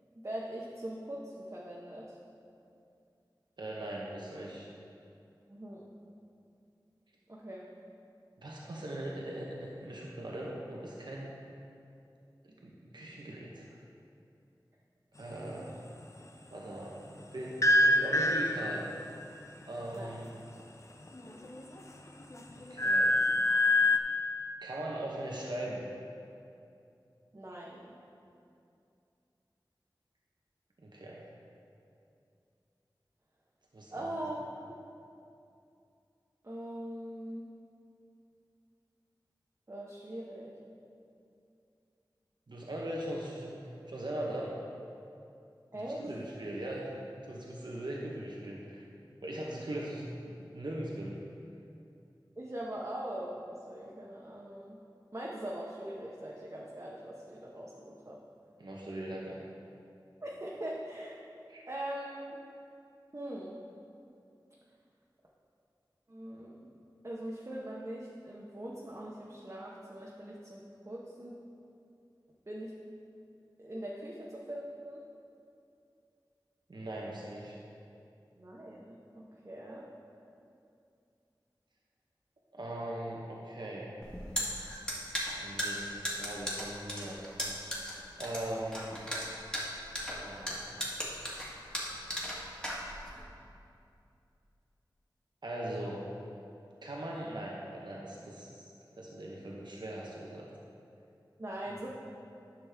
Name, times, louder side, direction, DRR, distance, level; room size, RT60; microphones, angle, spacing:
voice 1, 0.1-2.1 5.5-5.8 7.3-7.7 19.9-20.2 27.3-27.9 33.9-34.6 36.4-37.4 39.7-40.6 45.7-46.0 52.4-54.8 55.1-58.2 60.2-61.2 61.6-62.3 63.1-63.6 66.1-66.6 67.0-71.4 72.5-72.7 73.6-75.0 78.4-79.9 101.4-101.9, right 1 dB, 40° right, -5 dB, 0.9 m, -41 dB
voice 2, 3.6-4.7 8.4-11.3 12.4-13.7 15.2-15.8 16.5-18.8 19.7-20.3 22.7-23.2 23.8-23.9 24.6-25.9 30.8-31.2 33.7-34.1 42.5-44.6 45.7-46.9 47.2-48.9 49.2-51.2 58.6-59.4 61.5-61.6 76.7-77.6 82.5-83.9 85.4-87.2 88.2-89.0 90.1-91.1 91.9-92.0 95.4-96.1 96.8-100.5, right 1 dB, 70° right, -3 dB, 0.9 m, -40 dB
sound 1, 17.6-19.1 21.1-21.8 22.2-24.0, left 2 dB, 40° left, 0.6 m, -26 dB
sound 2, 84.0-93.2, equal, 10° left, 1.7 m, -36 dB
10.5 x 6.1 x 3.5 m, 2.6 s
wide cardioid pair, 50°, 8 cm